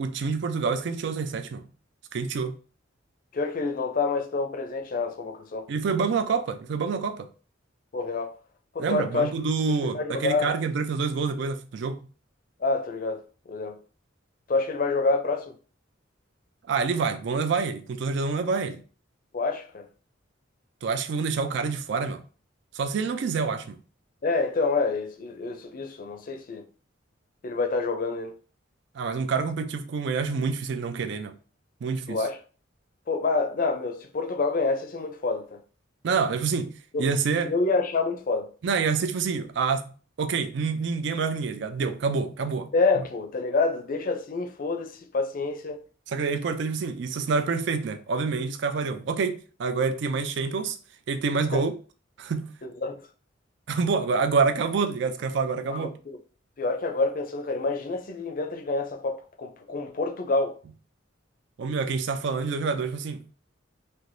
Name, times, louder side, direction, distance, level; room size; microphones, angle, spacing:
voice 1, 0.0-1.6 2.1-2.6 5.7-7.3 8.8-12.0 16.7-18.8 20.8-22.2 22.7-23.8 28.9-31.4 31.8-32.3 36.0-37.5 38.6-39.9 40.2-42.7 46.1-50.8 51.1-51.7 52.2-52.5 53.7-55.9 61.6-63.2, right 5 dB, 60° right, 0.4 m, -27 dB
voice 2, 3.3-5.7 7.9-8.4 8.7-9.3 9.7-10.5 12.6-13.2 13.5-13.8 14.5-15.5 19.3-19.8 24.2-26.6 27.4-28.4 32.1-32.4 33.1-35.6 36.9-37.1 37.4-38.5 42.7-45.8 51.5-51.6 52.6-53.0 55.7-56.2 56.6-60.6, left 3 dB, 45° left, 0.5 m, -27 dB
3.3 x 2.8 x 2.6 m
head